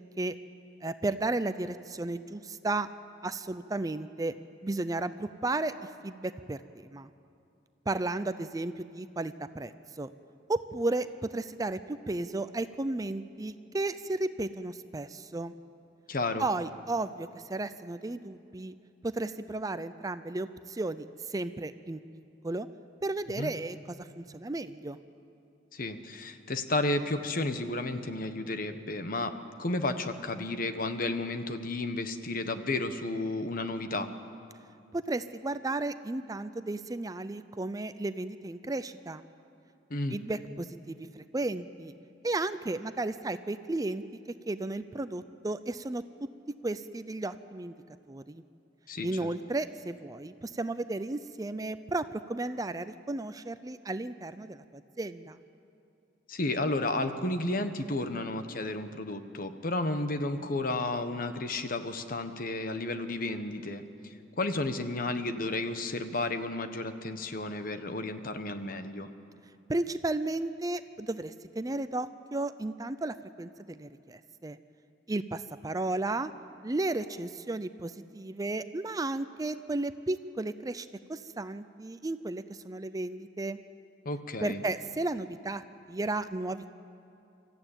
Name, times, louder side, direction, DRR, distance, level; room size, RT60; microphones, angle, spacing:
voice 1, 0.8-2.9 3.2-4.3 4.6-7.1 7.9-10.1 10.5-15.5 16.4-18.7 19.0-22.0 22.4-22.7 23.0-25.0 34.9-39.2 40.1-41.9 42.2-44.0 44.5-46.0 46.6-47.8 48.1-48.4 49.0-55.4 69.7-74.6 75.1-76.3 76.6-83.6 84.4-86.7, right 2 dB, 20° right, 12 dB, 0.5 m, -34 dB
voice 2, 16.1-16.5 23.4-23.5 25.7-29.3 29.6-34.1 39.9-40.2 48.9-49.3 56.3-69.1 84.0-84.6, left 2 dB, 50° left, 9 dB, 1.2 m, -32 dB
25.5 x 14.0 x 9.0 m, 2.6 s
head